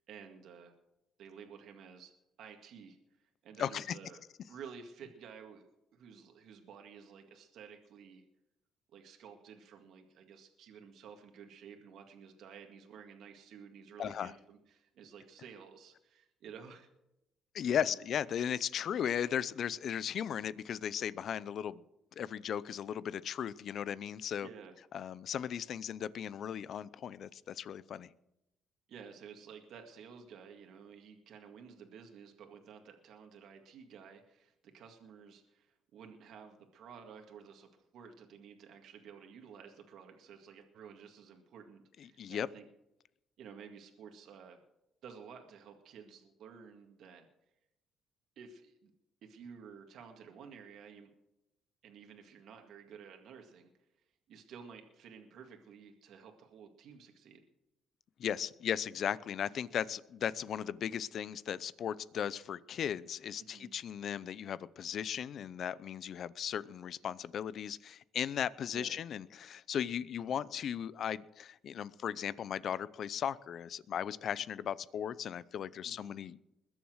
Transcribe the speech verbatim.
and, uh, they labeled him as I T, and then there's Okay. a really fit guy w whose whose body is, like, aesthetically, like, sculpted from, like, I guess, keeping himself in good shape and watching his diet, and he's wearing a nice suit, and he's really Uh-huh. handsome. It's like sales, you know? Yes, And yeah, th and it's true, eh, there's there's there's humor in it because they say behind a little every joke is a little bit of truth, you know what I mean? So, yeah. um, some of these things end up being really on point. That's that's really funny. Yeah, so it's like that sales guy, you know, he kind of wins the business, but without that talented I T guy, the customers wouldn't have the product or the support that they need to actually be able to utilize the product. So it's like everyone's just as important. Y And I Yep. think, you know, maybe sports uh, does a lot to help kids learn that if if you're talented in one area, you and even if you're not very good at another thing, you still might fit in perfectly to help the whole team succeed. Yes, yes, exactly. And I think that's that's one of the biggest things that sports does for kids is Hmm. teaching them that you have a position and that means you have certain responsibilities in that Yeah. position. And so you you want to I you know, for example, my daughter plays soccer. As I was passionate about sports and I feel like there's so Hmm. many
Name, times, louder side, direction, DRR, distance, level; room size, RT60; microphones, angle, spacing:
voice 1, 0.1-0.7 1.2-2.1 2.4-4.2 4.5-5.7 5.9-8.2 8.9-16.9 17.7-18.0 24.4-24.7 28.9-42.7 43.4-44.6 45.0-47.2 48.4-48.9 49.2-51.1 51.8-53.7 54.3-57.4 63.4-63.7 68.7-69.0 75.8-76.2, right 6 dB, 70° right, 4 dB, 2.0 m, -52 dB
voice 2, 3.6-3.9 14.0-14.3 17.5-21.8 22.2-24.5 24.9-28.1 42.0-42.5 58.2-76.4, left 9 dB, 55° left, 19 dB, 0.6 m, -36 dB
21.5 x 7.3 x 6.4 m, 0.88 s
cardioid pair, 105°, 0 cm